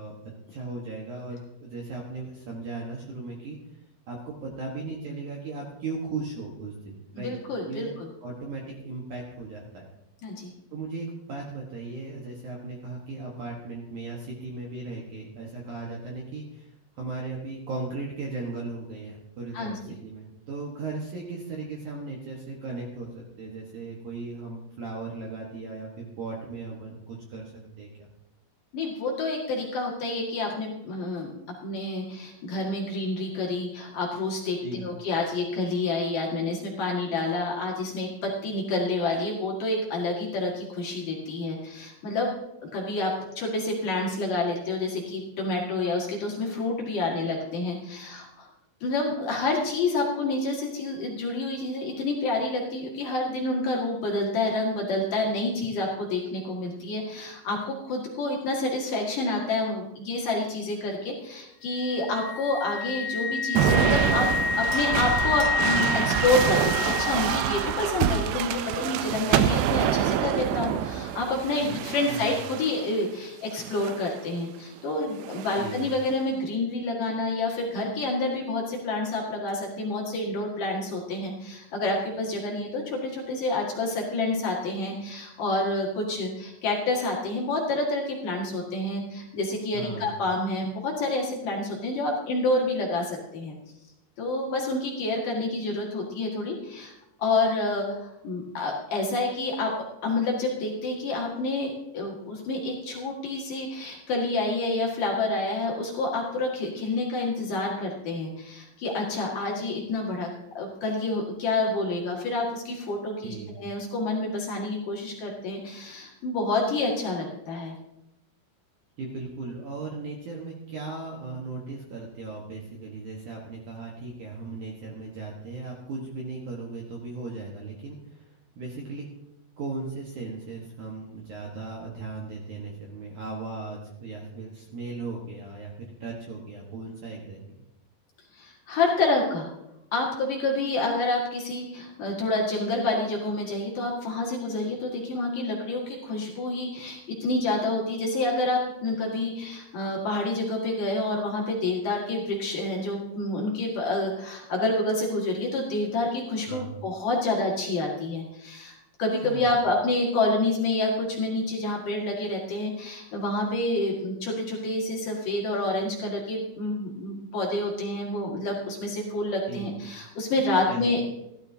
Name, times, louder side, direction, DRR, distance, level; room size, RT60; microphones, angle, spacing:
voice 1, 0.0-3.6 4.1-7.3 7.7-7.9 8.2-9.9 10.7-28.1 34.6-34.9 71.6-71.7 72.1-72.3 75.5-75.8 89.7-90.1 113.2-113.5 119.0-129.0 129.6-137.4 156.5-156.7 159.2-159.5 169.5-169.7 170.7-171.0, right 3 dB, 65° right, -1 dB, 2.1 m, -37 dB
voice 2, 7.1-8.1 10.2-10.5 19.5-19.7 28.7-31.3 31.6-42.3 42.6-48.5 48.8-64.3 64.6-93.6 94.2-96.9 97.2-99.7 100.0-110.3 110.5-117.7 138.3-139.5 139.9-171.0, left 2 dB, 55° left, -2 dB, 3.1 m, -28 dB
Wind instrument woodwind instrument, 61.8-67.7, left 6 dB, 75° left, 3.6 m, -29 dB
sound 1, 63.6-72.9 73.6-74.1 75.2-75.9, right 10 dB, 85° right, 2.3 m, -27 dB
16.0 x 13.0 x 2.8 m, 0.88 s
omnidirectional pair, 5.1 m